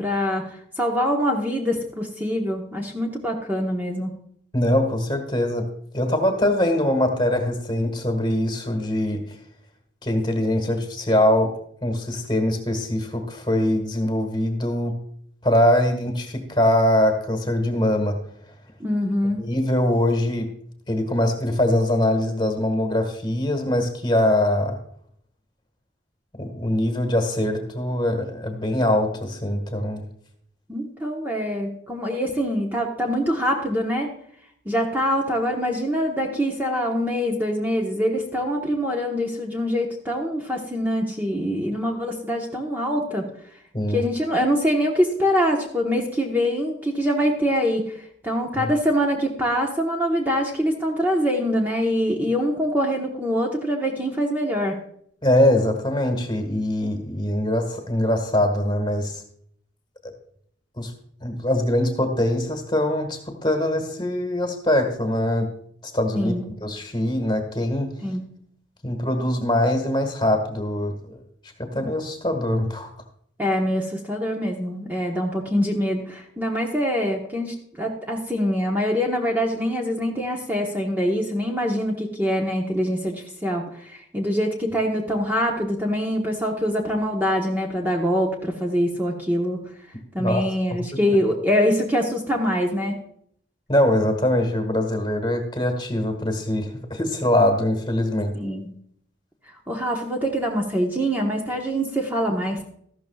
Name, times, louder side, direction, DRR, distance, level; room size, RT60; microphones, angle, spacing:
voice 1, 0.0-4.1 18.8-19.4 30.7-34.1 34.6-43.3 43.9-54.8 66.1-66.5 68.0-68.2 73.4-89.6 90.1-93.0 98.3-98.7 99.7-102.6, equal, 10° right, 0 dB, 1.1 m, -24 dB
voice 2, 4.5-5.6 5.9-9.2 10.0-11.5 11.8-14.9 15.4-18.2 19.4-20.5 20.9-24.8 26.4-30.0 43.7-44.0 55.2-59.2 60.8-60.9 61.2-65.5 65.8-66.3 66.6-67.9 68.8-71.2 71.6-72.9 90.2-90.4 90.7-90.8 93.7-98.3, left 1 dB, 25° left, 5 dB, 1.6 m, -22 dB
14.0 x 12.0 x 2.4 m, 0.66 s
head